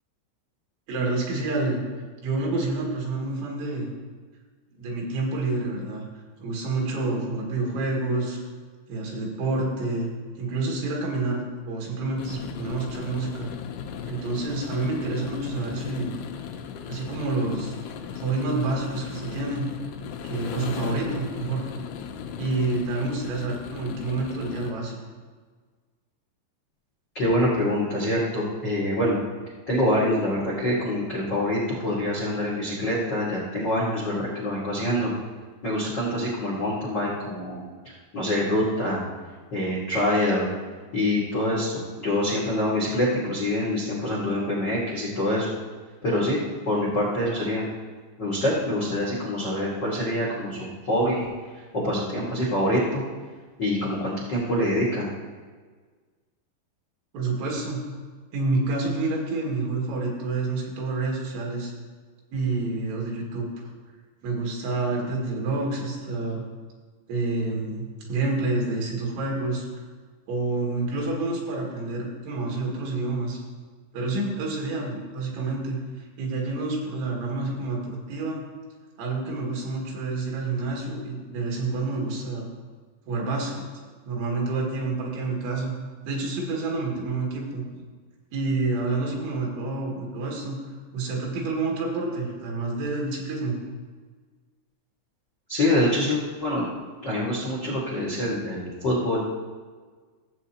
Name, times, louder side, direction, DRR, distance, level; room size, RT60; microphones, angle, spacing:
voice 1, 0.9-1.8 2.2-3.9 4.7-6.0 6.4-8.4 8.9-10.1 10.4-13.5 14.1-16.1 16.9-17.8 18.2-19.7 20.2-21.7 22.4-25.0 57.1-57.8 58.3-61.7 62.3-63.6 64.2-66.4 67.1-69.6 70.3-73.4 73.9-75.8 76.2-78.4 79.0-82.5 83.1-83.6 84.1-85.7 86.1-87.8 88.3-90.6 90.9-93.6, right 3 dB, 80° right, -2 dB, 4.2 m, -28 dB
sound 1, 12.2-24.7, left 7 dB, 85° left, 3.2 m, -37 dB
voice 2, 27.1-29.2 29.7-35.1 35.6-37.7 38.1-39.0 39.5-40.5 40.9-45.5 46.0-46.4 46.6-47.7 48.2-51.3 51.7-53.0 53.6-55.1 95.5-96.7 97.0-99.2, left 1 dB, 70° left, -6 dB, 1.0 m, -25 dB
15.5 x 7.8 x 2.9 m, 1.5 s
omnidirectional pair, 5.3 m